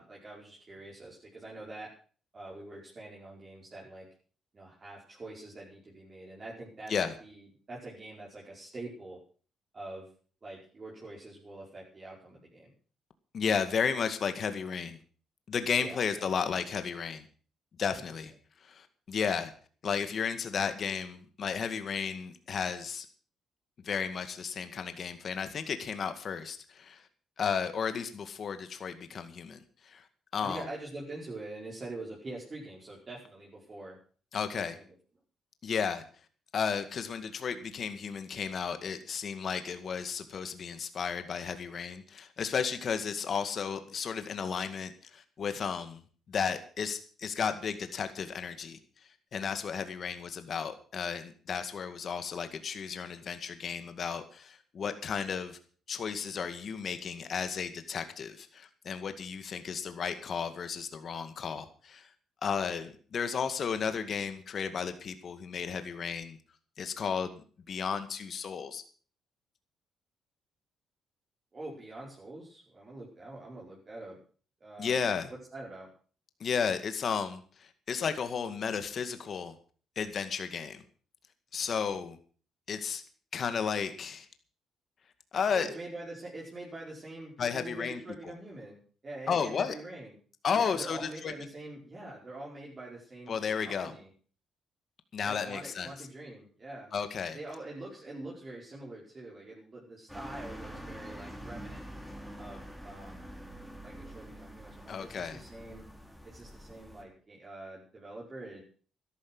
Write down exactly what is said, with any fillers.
Like, I was just curious as to, because I know that uh, we were expanding on games that like you know have choices that need to be made, and I think that's Yeah. the that's a game that's like a staple of like your choices will affect the outcome of the game. Yeah, very much like Heavy Rain. The Yeah. gameplay is a lot like Heavy Rain. Definitely. Yeah. Like if you're into that game, like Heavy Rain has very much the same kind of gameplay. And I think it came out first. Uh, or at least before Detroit Become Human. I think I, I Um, just looked into it and it said it was a P S three game, so definitely before okay. anything. Yeah. Uh, because when Detroit Became Human came out, it seemed like it was supposed to be inspired by Heavy Rain, especially because it's also sort of in alignment with um that it's it's got big detective energy, and that's what Heavy Rain was about. Uh, and that's where it was also like a choose your own adventure game about what kind of choices are you making as a detective, and what do you think is the right call versus the wrong call. Uh, there's also another game created by the people who made Heavy Rain. It's called Beyond Two Souls. Oh, Beyond Souls. I'm gonna look that. I'm gonna look that up. Uh, Yeah, what's that about? yeah, it's um, it's like a whole metaphysical adventure game. So it's kind of like uh It's made by the same. It's made by the same by people Heavy who made Rain Detroit Become people. Human. Yeah, and, Oh, and Heavy what? Rain. Yeah, Oh, they're so all made by Detroit. the Be- same. Yeah, they're all made by the Well, same there we go. company. Now Yeah, that makes Quantic Quantic sense. Dream. Yeah, Okay. they all. It looks. It looks very similar too. Like it. look- The style looks very like remnant of um like Detroit Become Human. So I'm like, is this the Okay. same? Is this the same like ga- uh developer? It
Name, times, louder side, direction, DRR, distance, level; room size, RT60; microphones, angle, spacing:
voice 1, 0.0-1.9 2.3-4.1 4.5-6.9 7.2-9.2 9.7-10.1 10.4-12.7 15.8-16.0 30.4-34.0 34.5-34.9 71.5-74.2 74.6-75.0 75.3-75.9 85.5-90.2 90.5-93.4 93.6-94.1 95.2-96.9 97.3-101.8 102.4-103.2 103.8-105.9 106.2-108.6, right 2 dB, 35° right, -4 dB, 5.2 m, -45 dB
voice 2, 13.3-15.0 15.5-17.3 17.8-18.3 18.6-19.5 19.8-23.1 23.8-27.0 27.4-29.6 29.9-30.0 30.3-30.6 34.3-34.8 35.6-36.0 36.5-46.0 46.3-48.8 49.3-55.6 55.9-62.1 62.4-66.4 66.8-68.8 74.8-75.3 76.4-79.5 80.0-80.8 81.5-82.2 82.7-83.0 83.3-84.3 85.3-85.7 87.4-88.3 89.3-89.7 90.4-91.3 93.3-93.9 95.1-95.9 96.9-97.4 104.9-105.4, left 6 dB, 50° left, 9 dB, 2.0 m, -33 dB
sound 1, 100.1-107.0, equal, ahead, 3.5 m, -46 dB
13.0 x 12.0 x 6.2 m, 0.42 s
cardioid pair, 90°, 0 cm